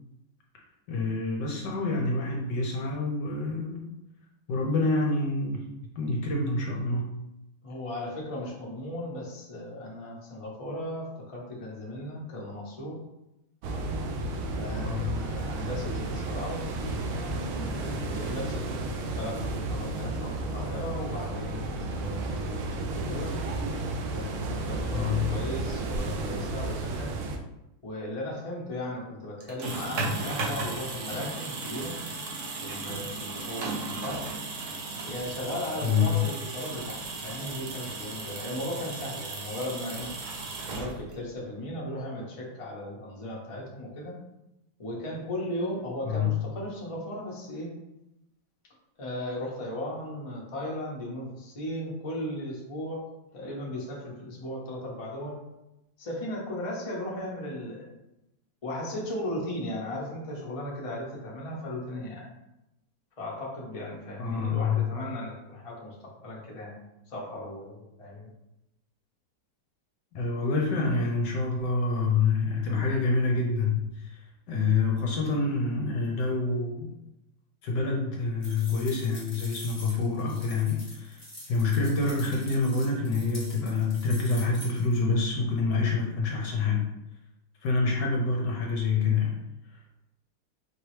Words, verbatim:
آآ بس أهو يعني الواحد بيسعى و وربنا يعني يكرمنا إن شاء الله. هو على فكرة مش مضمون، بس أنا في سنغافورة افتكرت كان زميلنا كان لمسيو آه، هندسة اتصالات، ونفس الفكرة اشتغل في شركة عندنا شغل في القاهرة، وبعدين آه، في الكويت. كان شغل كويس، فرص كويسة وسهلة. واللي أنا فهمته يعني كنت بتكلم معاه إن هو بيروح مراكز كبيرة في ال- في الجو المنطقة، يعني شغال على برنامج الاتصالات بتاعته، فاهمني؟ دي كانت بالنسبة لي الموضوع كان سهل، يعني مجرد ما إيه المركب ترسى في المينا بيروح يعمل تشيك على الأنظمة بتاعتهم وكده. وكان كل يوم هو كان آه. مستقر في سنغافورة، بس إيه آه يروح تايوان، تايلاند، يومين في الصين، كل أسبوع تقريبا بيسافر في الأسبوع ثلاث أربع دول. سفينة تكون راسية بيروح يعمل ال... وحسيت شغله روتيني، يعني عارف أنت شغلانة كده عرفت تعملها فروتينية يعني. فأعتقد يعني آه. فاهمني الواحد آه. يتمنى إن تكون حياته مستقبلا كده، يعني سفر وفاهمني. آه والله فعلًا يعني إن شاء الله هتبقى حاجة جميلة جدًا. آآ وخاصةً آآ لو في بلد آه كويسة يعني زي سنغافورة أو كده يعني. هي مشكلة الدول الخليج زي ما باقول لك إن هي بتبقى بتركّز على حتّة الفلوس وبس، ممكن المعيشة ما تكونش أحسن حاجة، فأنا مش حابب برضه حاجة زي كده يعني.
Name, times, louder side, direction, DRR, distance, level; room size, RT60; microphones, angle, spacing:
voice 1, 0.9-3.8 4.5-5.7 6.0-7.1 14.8-15.2 24.9-25.3 35.8-36.2 46.0-46.3 64.2-64.8 70.1-74.2 74.5-76.9 77.6-86.9 87.6-89.3, left 4 dB, 70° left, -1 dB, 1.2 m, -27 dB
voice 2, 7.6-13.0 14.5-23.4 24.1-27.2 27.8-32.0 32.6-34.2 35.0-40.1 40.6-44.2 44.8-47.7 49.0-53.0 53.3-55.4 56.0-57.9 58.6-62.2 63.2-68.3, left 1 dB, 30° left, -4 dB, 0.7 m, -36 dB
Coffee House in Alexandria, 13.6-27.4, right 2 dB, 85° right, 1.4 m, -32 dB
sound 1, 29.4-41.3, right 3 dB, 65° right, 0.7 m, -36 dB
sound 2, 78.4-85.0, left 1 dB, 10° left, 1.0 m, -45 dB
5.0 x 3.1 x 3.1 m, 0.90 s
omnidirectional pair, 2.2 m